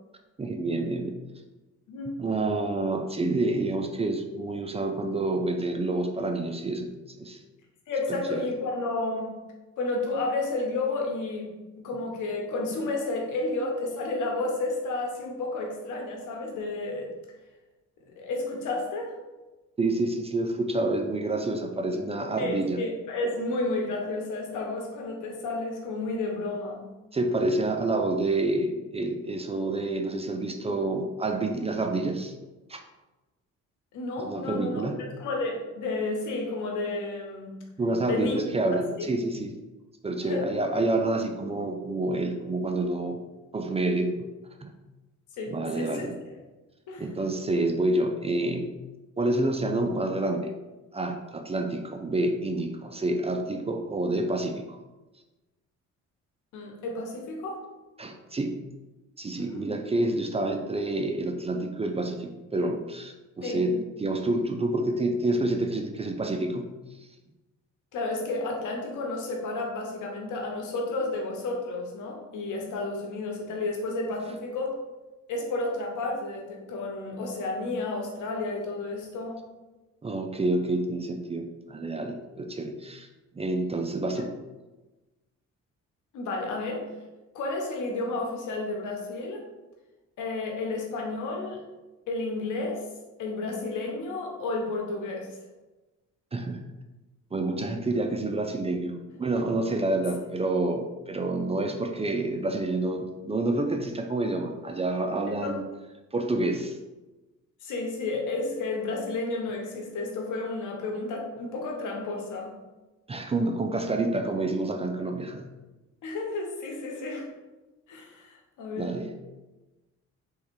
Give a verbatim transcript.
Bien, bien, bien. No, sí, di- digamos que es muy usado cuando venden globos para niños y eso. Entonces, Sí, es como exacto. chévere. Y cuando, cuando tú abres el globo y como que consumes el helio, te sale la voz esta así un poco extraña, ¿sabes? De... ¿Escuchaste? Sí, sí, sí, sí, lo he escuchado. Es muy graciosa, parece una Sí, ardilla. sí, es muy, muy graciosa esta voz cuando te sale, es como muy de broma. Se parece a, a la voz de eh, eso de, no sé si has visto Alvin y las ardillas, No, una no, no, no, película. es como de, de sí, como de, mm, Unas de ardillas que niños, hablan. Sí, así. sí, sí. Súper chévere. Ahí, ahí hablan así como, como él, como cuando uno consume helio. Sí, Vale, sí, sí, vale. sí. Entonces voy yo. Eh, ¿cuál es el océano más grande? A, Atlántico, B, Índico, C, Ártico o D, Pacífico. Mm, ¿El Pacífico? Sí, sí, sí. Mira que yo estaba entre el Atlántico y el Pacífico, pero no sé, Sí, digamos, tú, tú, tú ¿por qué ti- tienes presente que es, que es el Pacífico? claro, es que Atlántico nos separa básicamente a nosotros de vosotros, ¿no? Y Estados Unidos y tal, y después el Pacífico es por otra parte, te- con Oceanía, Australia y todo esto. Ok, ok, tiene sentido. Dale, dale, pero chévere. Entonces, vas tú. Vale, a ver, ¿cuál es el idioma oficial de Brasil? Eh, ¿el español, el inglés, el brasileño o el portugués? Pues mucha gente diría que es el brasileño. Bueno, no, no sé la verdad, pero, pero no es porque el brasileño no, no, no creo que exista como idioma. Allá hablan portugués. Sí, sí, es que el brasileño no existe. Esto fue una pregunta un poco tramposa. Con, con cascarita, como decimos acá en Colombia. Sí, sí, sí. A ver. Dale.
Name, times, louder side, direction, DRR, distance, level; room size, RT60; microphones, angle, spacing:
voice 1, 0.4-1.1 2.2-6.9 7.2-7.4 8.1-8.4 19.8-22.8 27.1-32.3 32.7-32.8 34.3-35.0 37.8-39.5 40.0-43.2 43.5-44.1 44.6-44.7 45.5-46.1 47.0-48.7 49.2-50.5 50.9-54.8 58.0-58.5 59.2-66.7 80.0-83.1 83.3-84.3 96.3-96.6 97.3-105.6 106.1-106.8 113.1-115.5 118.8-119.1, right 2 dB, 20° right, 5 dB, 0.4 m, -28 dB
voice 2, 7.9-9.3 9.8-11.5 11.8-17.1 18.1-19.1 22.4-26.8 33.9-34.8 35.2-37.5 38.0-38.3 39.0-39.1 40.2-40.5 45.4-46.0 46.9-47.0 56.5-57.6 59.4-59.6 63.4-63.6 67.9-74.7 75.3-79.4 84.2-84.3 86.1-86.8 87.3-89.4 90.2-91.6 92.1-92.8 93.2-95.3 105.4-105.5 107.6-112.5 116.0-117.3 117.9-119.0, left 2 dB, 80° left, 1 dB, 1.1 m, -31 dB
3.6 x 3.1 x 4.5 m, 1.1 s
cardioid pair, 90°, 30 cm